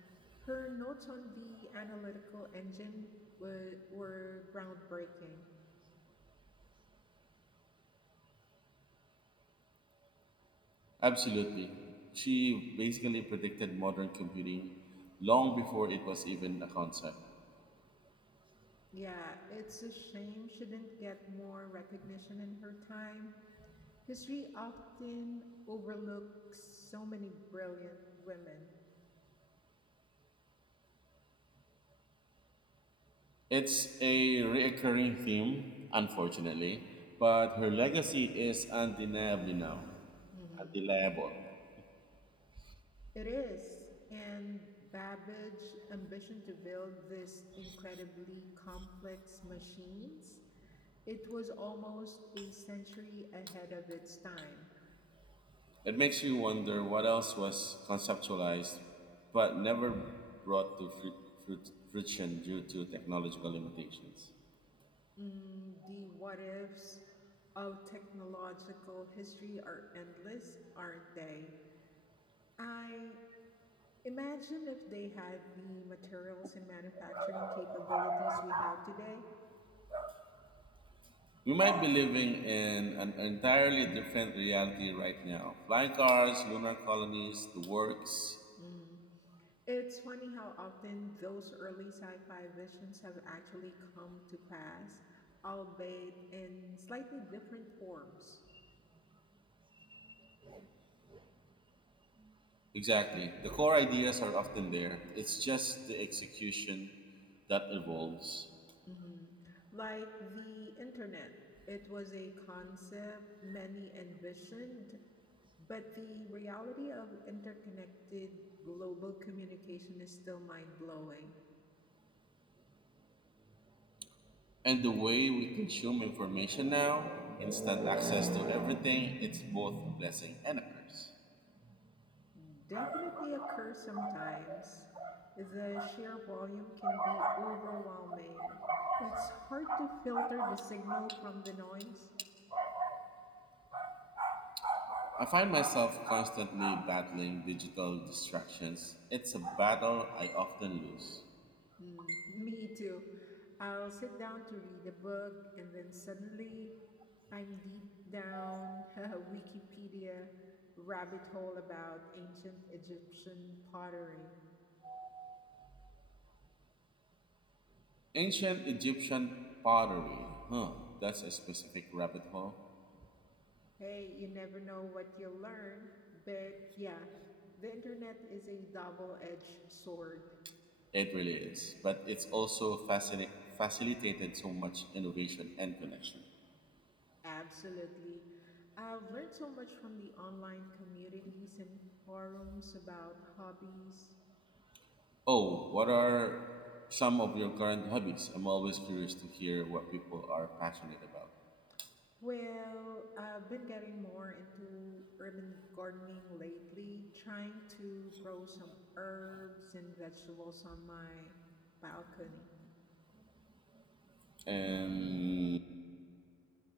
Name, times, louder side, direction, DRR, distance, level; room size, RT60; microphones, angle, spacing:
voice 1, 0.4-3.1 3.4-5.5 18.9-23.4 24.1-28.7 40.3-40.8 43.1-54.7 65.2-67.0 67.6-71.5 72.6-73.2 74.0-79.3 88.6-89.0 89.4-98.4 108.9-111.3 111.7-115.1 115.6-121.4 132.3-134.9 135.4-138.6 139.0-142.1 151.8-156.8 157.3-160.3 160.8-164.4 173.8-177.1 177.6-180.2 187.2-191.8 192.1-194.1 202.2-211.4 211.8-212.5, left 1 dB, 10° left, 4 dB, 2.1 m, -48 dB
voice 2, 11.0-11.7 12.1-14.7 15.2-17.2 33.5-36.8 37.2-40.0 40.6-41.4 47.6-47.8 55.8-58.8 59.3-60.1 60.4-61.1 61.5-61.6 61.9-64.3 77.1-78.8 79.9-80.2 81.5-88.4 99.9-100.1 100.4-100.7 101.1-101.2 102.7-106.9 107.5-108.5 124.6-131.1 132.7-133.6 133.9-134.6 134.9-135.2 135.7-135.9 136.8-137.8 138.4-139.4 139.6-139.9 140.1-140.6 140.9-141.1 142.5-143.1 143.7-151.2 152.1-152.4 158.3-158.8 164.8-165.7 168.1-169.3 169.6-172.5 180.9-183.3 183.6-186.1 195.3-196.4 196.9-201.3 201.8-201.9 214.5-215.6, right 2 dB, 15° right, 10 dB, 1.1 m, -35 dB
29.5 x 19.5 x 5.3 m, 2.5 s
cardioid pair, 90°, 30 cm